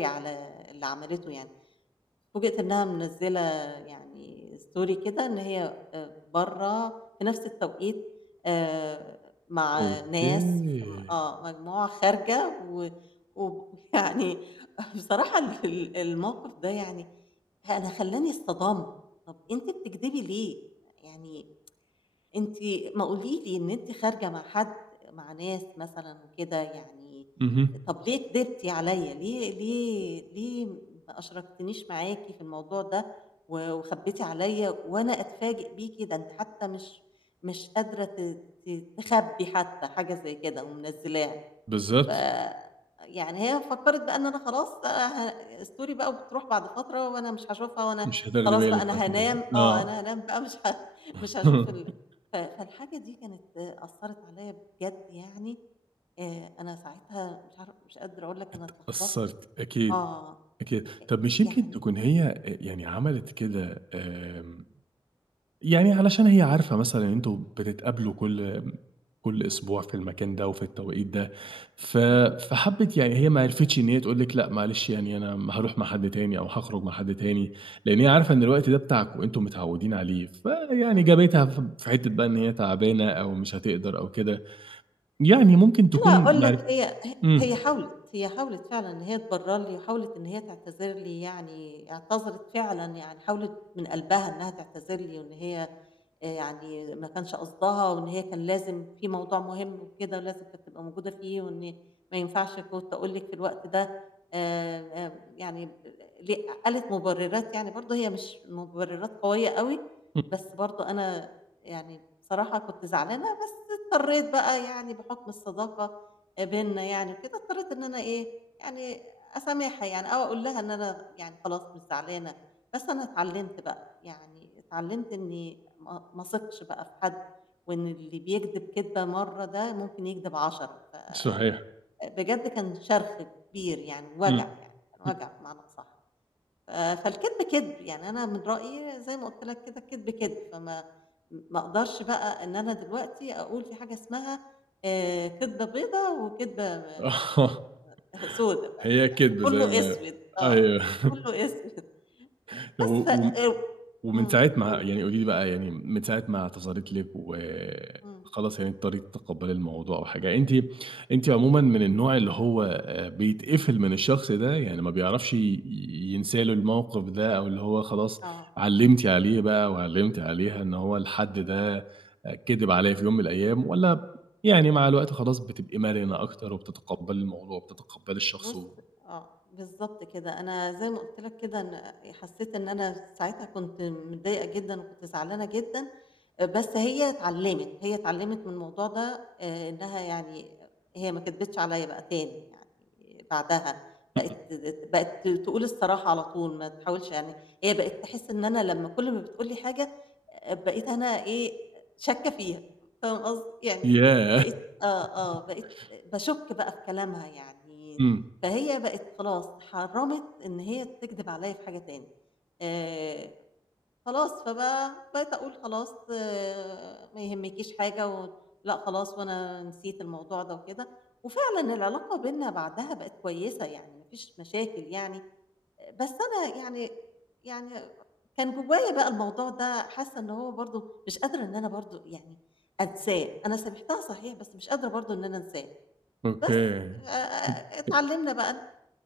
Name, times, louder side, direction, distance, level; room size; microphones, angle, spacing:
voice 1, 0.0-1.5 2.3-6.9 7.2-7.9 8.4-9.2 9.5-10.4 10.9-12.9 13.4-13.6 13.9-17.0 17.6-18.9 19.5-20.6 21.0-21.4 22.3-24.7 25.1-27.2 28.0-33.0 33.5-37.0 37.4-38.4 38.7-41.4 42.1-42.7 43.0-48.1 48.4-51.8 52.3-55.6 56.2-58.7 59.0-59.1 59.9-60.3 61.4-61.8 66.5-66.6 72.1-72.3 80.9-81.1 85.9-87.8 88.1-95.7 96.2-100.3 100.7-101.7 102.1-103.9 104.3-109.8 110.3-111.3 111.6-112.0 112.3-115.9 116.4-117.2 117.5-118.3 118.6-121.6 121.9-122.3 122.7-123.8 124.0-125.5 125.8-127.1 127.7-128.5 128.8-130.7 130.9-131.4 132.0-133.3 133.5-134.5 135.0-135.6 136.7-139.5 139.9-140.8 141.3-144.4 144.8-147.3 148.1-148.9 149.4-150.6 151.1-151.7 152.5-153.5 154.1-154.4 154.6-154.8 158.0-158.3 168.2-168.4 178.4-178.6 179.0-179.2 179.5-179.9 180.1-184.8 185.1-185.9 186.4-190.5 190.9-192.4 193.1-193.7 194.2-197.3 197.6-199.9 200.3-201.5 202.0-202.6 203.0-203.9 204.4-204.5 204.8-205.6 205.9-208.0 208.4-212.0 212.6-213.3 214.1-218.3 218.6-220.9 221.2-225.2 225.8-226.9 227.4-227.9 228.4-232.4 232.8-235.7 236.4-236.5 237.0-238.6, left 3 dB, 70° left, 1.5 m, -31 dB
voice 2, 10.2-11.1 27.4-27.7 41.7-42.1 48.0-48.8 49.5-49.9 51.2-51.7 58.9-59.3 59.6-59.9 60.7-64.6 65.6-68.7 69.2-84.8 85.2-86.6 87.2-87.4 131.1-131.6 134.3-134.4 147.0-147.6 148.2-148.4 148.8-149.9 150.4-151.2 152.5-153.3 154.0-158.0 158.3-159.0 159.3-171.8 172.2-174.0 174.4-176.6 176.9-177.6 177.9-178.7 203.8-204.4 205.8-205.9 208.0-208.3 236.2-236.9 237.5-237.6, right 4 dB, 70° right, 0.8 m, -24 dB
22.5 x 17.5 x 8.9 m
wide cardioid pair, 60°, 9 cm